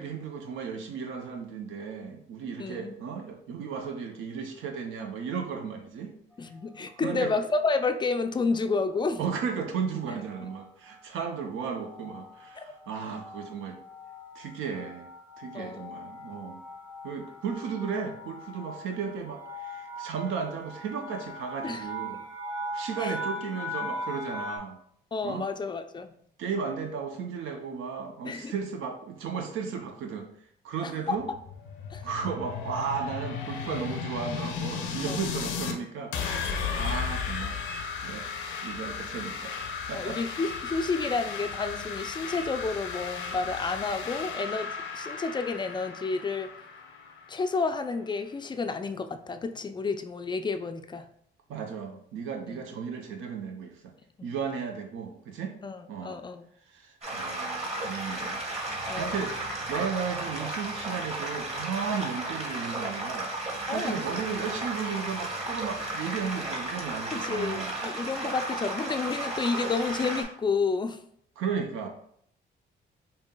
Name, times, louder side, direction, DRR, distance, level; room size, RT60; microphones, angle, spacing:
voice 1, 0.0-6.1 6.8-7.3 9.2-13.8 14.4-15.1 15.4-16.6 17.0-22.2 22.7-24.8 25.2-25.5 26.4-30.3 30.6-31.3 32.0-37.6 38.0-38.3 38.6-39.5 39.9-40.2 51.5-53.9 54.2-55.6 55.9-56.2 56.7-58.4 58.9-63.3 63.7-67.8 71.4-71.9, right 6 dB, 85° right, 4 dB, 0.5 m, -34 dB
voice 2, 2.6-2.9 6.4-9.2 12.6-12.7 15.5-15.9 21.6-21.9 23.0-23.1 25.1-26.1 28.2-28.5 30.8-31.2 31.9-32.1 35.1-35.2 36.2-36.9 39.9-46.5 47.3-51.1 52.5-52.6 54.2-54.3 55.6-56.4 58.2-58.3 58.9-59.2 63.7-64.0 67.1-71.0, left 4 dB, 25° left, 8 dB, 0.3 m, -30 dB
sound 1, 6.4-6.9 7.7-8.0 8.3-8.6 8.8-24.6, equal, 10° right, 0.7 m, -41 dB
sound 2, 31.1-35.7 36.1-47.7, left 6 dB, 80° left, 0.6 m, -35 dB
sound 3, 57.0-70.2, right 2 dB, 30° right, 1.2 m, -34 dB
5.3 x 2.7 x 2.2 m, 0.66 s
cardioid pair, 90°, 20 cm